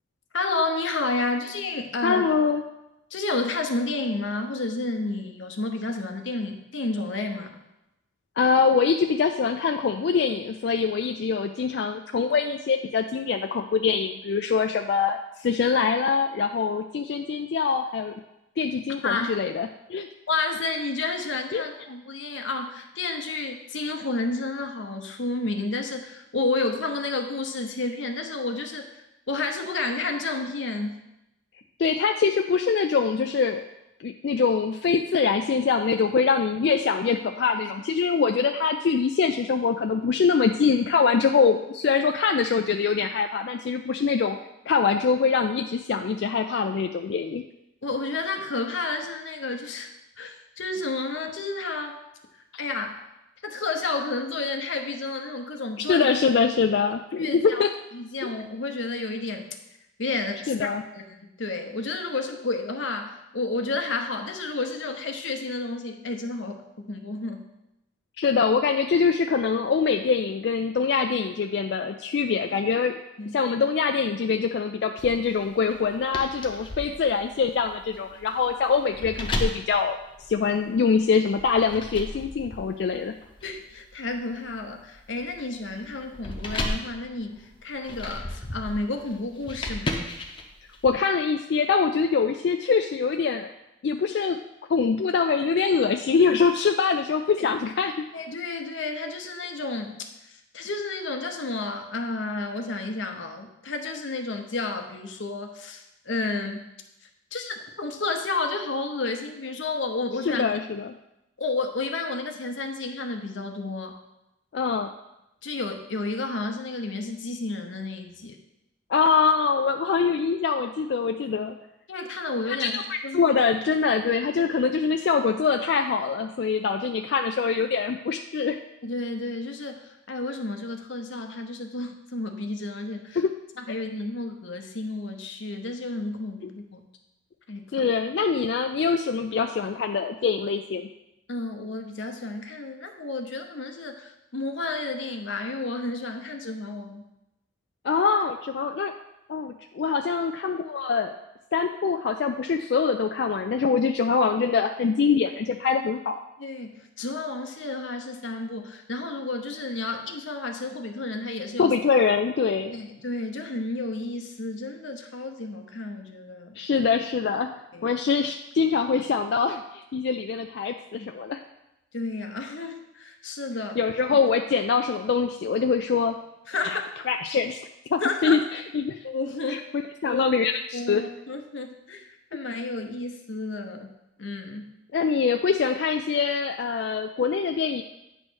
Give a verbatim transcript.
Hello，你好呀，最近呃，Hello，最近有看什么电影吗？或者是你有什么比较喜欢的电影电影种类吗？呃，我一直比较喜欢看恐怖电影，所以我一直有经常重温一些比较经典的恐怖电影，比如说什么《死神来了》，然后《惊声尖叫》，还有《电锯惊魂》之啊，类的。哇塞，你居然喜欢看恐怖电影啊！《电锯惊魂》真的好出名，但是我我有看过那个故事切片，但是我就是我还是不敢看正片。对，它其实不是那种就是比那种非自然现象那种会让你越想越可怕那种。其实我觉得它距离现实生活可能不是那么近。看完之后，虽然说看的时候觉得有点害怕，但其实不是那种看完之后会让你一直想、一直害怕的那种电影。我我觉得它可怕的是那个，就是就是什么呢？就是它，哎呀，它特效可能做有点太逼真了，那种各种断是的，是的，是的，越这样一见，我我会觉得有一点有点吓是的。人。对，我觉得如果是鬼的话，我我觉得还好，但是如果是这种太血腥的东西，哎，真的好好恐怖。是的，我感觉这就是可能欧美电影跟东亚电影这边的区别。感觉像我们东亚电影这边就可能比较偏这种鬼魂呐、这种非自然现象的这种，然后像欧美这边可能就比较喜欢用一些什么大量的血腥镜头之类的。太可怕了。哎，那你喜欢看恐怖类的话，那你看那个啊、呃美国恐怖故事吗？我看了一些，但我觉得有一些确实有一点，也不是恐怖，但我有点恶心。有时候吃饭的时候不想看。哎，对对，他就是那种，他就是那种叫什么？呃，我想一想啊，他就是那种叫，比如说，嗯，就是那种特效就好恶心。比如说我我我喜欢，是的，是的。我我我一般我那个前三季看的比较多，嗯。就有有一个好像是那个里面是畸形人的那一集，啊，我我好像有印象，我记得，我记得。因为看的我有点崩做的真的对，他就是可能就是那效果做的太好了，所以导致你看的时候有点不适。对对，就是，哎，为什么这个特效它就是做这么逼真，而且它还有一点那么恶心，我去，但是又很恐怖，太可怕。是，那你呢？你有什么比较喜欢看的电影类型？嗯，我比较喜欢看，那我觉得可能是魔幻类的电影吧，因为我很喜欢看《指环王》。哦，《指环王》那哦，我好像看过三部，好像不是所有的都看完，但是我觉得《指环王》真的很经典，而且拍的很好。对，《指环王》系列的话是三部，然后如果就是你要硬算的话，其实《霍比特人》它也是有四。霍比特人，对。对对，就很有意思，真的超级好看，我觉得。是的，是的，我也是经常会想到一些里面的台词什么的。对呀，是的。有时候我捡到什么东西，我就会说 precious，我就想到里面的词。还蛮有意思的。嗯，那你会喜欢看一些呃国内的电影？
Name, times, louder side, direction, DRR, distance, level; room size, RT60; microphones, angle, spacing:
voice 1, 0.3-2.2 3.1-7.6 19.0-19.3 20.3-31.0 37.6-37.7 47.8-52.0 52.6-53.0 53.4-56.1 57.2-57.6 57.9-59.5 60.0-67.4 72.5-72.6 73.2-73.3 76.8-77.0 83.4-90.0 97.4-97.5 98.1-106.7 107.3-110.5 111.4-113.9 115.4-118.4 121.9-123.3 128.8-133.2 133.6-136.8 137.5-137.9 141.3-147.0 156.4-161.7 162.7-166.6 167.7-167.9 170.9-171.1 171.9-173.8 176.5-176.9 178.0-178.4 179.0-179.6 180.0-180.2 180.7-183.9 184.2-184.7, left 3 dB, 85° left, 4 dB, 0.9 m, -31 dB
voice 2, 2.0-2.6 8.4-18.1 18.6-20.1 21.5-21.6 31.8-33.6 34.0-44.4 44.7-47.4 55.8-57.7 60.5-60.8 68.2-73.0 73.3-80.0 80.3-83.1 90.8-93.5 93.8-94.4 94.7-98.1 110.3-110.9 114.5-114.9 118.9-121.5 122.6-122.8 123.1-128.6 133.2-133.3 137.7-140.9 147.8-148.9 149.3-151.1 151.5-156.2 161.6-162.7 166.6-167.5 167.8-171.4 173.8-176.2 176.7-176.8 177.1-177.6 177.9-179.0 179.5-181.0 184.9-187.8, left 5 dB, 60° left, 6 dB, 0.3 m, -24 dB
sound 1, 75.0-80.8 81.4-90.9, left 1 dB, 25° left, 0.8 m, -35 dB
8.8 x 3.1 x 6.2 m, 0.89 s
head